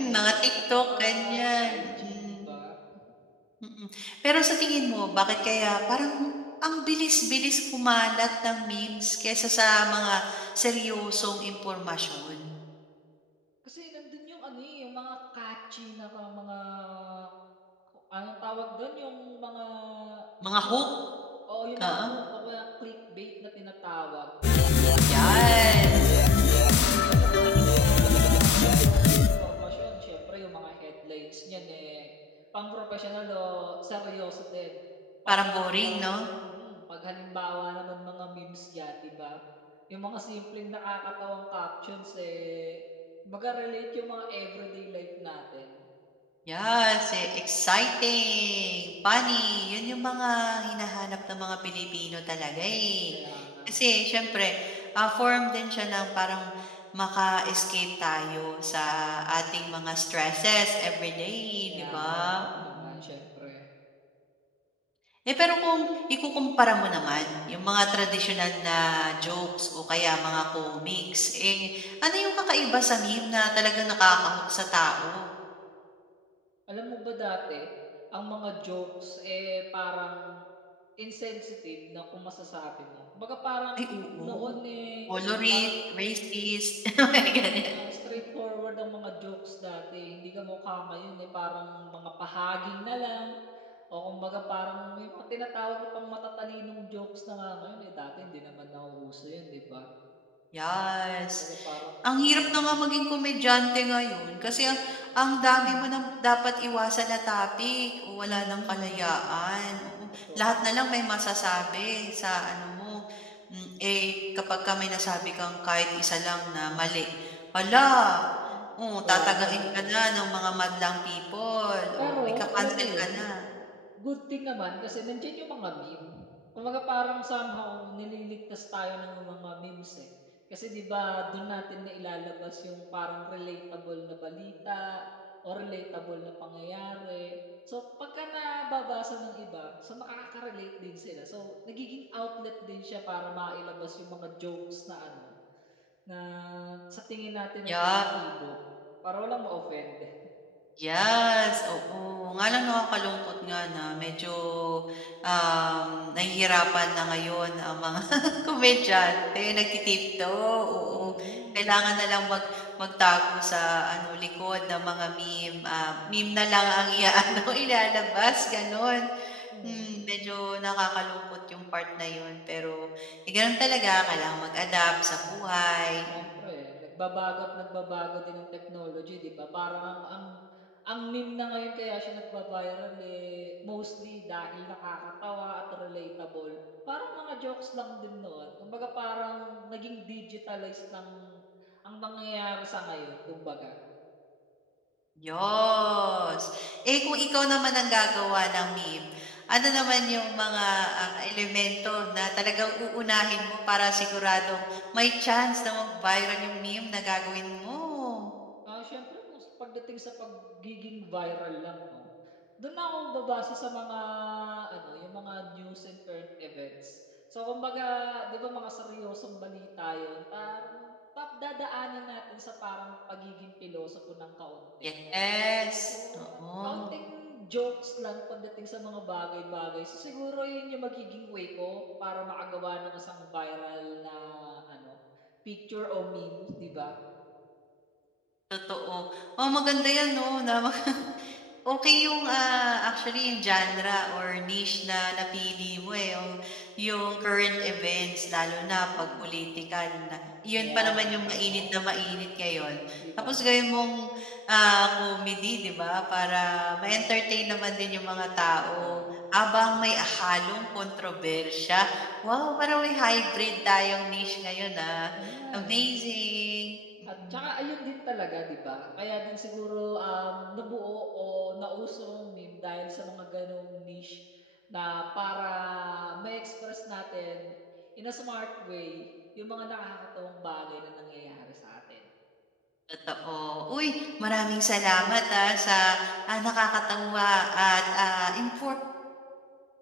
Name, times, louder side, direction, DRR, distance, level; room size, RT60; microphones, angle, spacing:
voice 1, 0.0-2.5 3.6-6.3 6.6-12.6 20.4-20.9 21.8-22.1 25.0-25.9 35.3-36.3 46.5-62.4 62.8-63.1 65.3-75.3 83.8-84.6 85.1-85.7 86.0-86.7 87.0-87.7 100.5-101.8 102.0-118.3 118.8-122.2 122.5-123.4 147.7-148.0 150.8-171.2 171.5-176.1 195.2-208.3 224.8-226.9 238.5-250.2 250.4-259.0 259.3-266.8 267.2-267.3 283.1-288.7, equal, 5° left, 2 dB, 2.5 m, -28 dB
voice 2, 0.9-2.8 13.6-17.3 18.1-20.3 20.6-20.7 21.5-24.3 24.9-25.8 26.5-32.1 32.5-34.8 35.3-35.4 35.8-36.1 36.4-39.4 39.9-42.8 43.2-45.8 53.1-53.8 61.7-63.7 76.7-77.7 78.1-80.4 81.0-85.1 85.5-86.0 87.1-99.9 101.3-102.6 105.1-105.9 108.3-109.2 110.3-110.7 118.5-118.7 119.0-120.3 122.0-123.3 124.0-126.3 126.6-130.1 130.5-135.1 135.4-137.4 137.7-145.3 146.1-148.6 149.0-150.1 160.9-161.7 169.5-170.1 176.1-186.6 186.9-193.8 208.7-212.3 212.6-217.0 217.3-224.9 225.9-237.0 248.7-249.5 250.6-251.9 253.0-253.5 258.4-259.2 265.2-266.0 267.1-277.5 278.0-279.1 279.4-282.0, right 1 dB, 25° right, 1 dB, 1.8 m, -38 dB
sound 1, 24.4-30.2, left 5 dB, 50° left, 0.4 m, -21 dB
25.0 x 19.0 x 7.0 m, 2.4 s
head